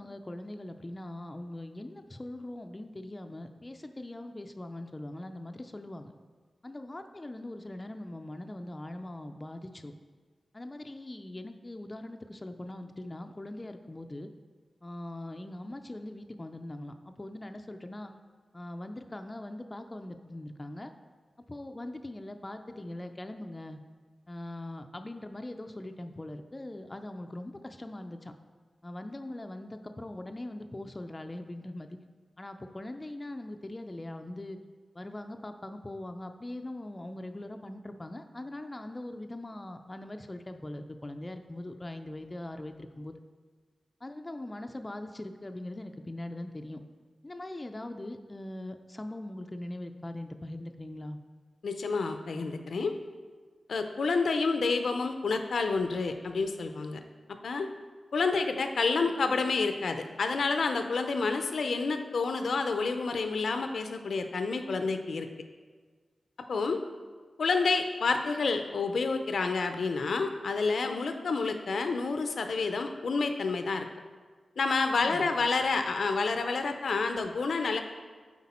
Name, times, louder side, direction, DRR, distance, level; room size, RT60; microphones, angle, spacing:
voice 1, 0.0-6.1 6.6-9.9 10.5-14.3 14.8-18.1 18.5-20.9 21.5-23.8 24.3-28.3 28.8-32.0 32.4-34.6 34.9-43.2 44.0-46.8 47.2-51.2 75.0-75.4, left 1 dB, 20° left, 6 dB, 0.4 m, -41 dB
voice 2, 51.6-52.9 53.7-57.0 57.4-57.7 58.1-65.3 66.5-66.8 67.4-73.9 74.6-77.8, left 4 dB, 75° left, 7 dB, 0.5 m, -29 dB
8.1 x 4.4 x 4.2 m, 1.5 s
wide cardioid pair, 100°, 0 cm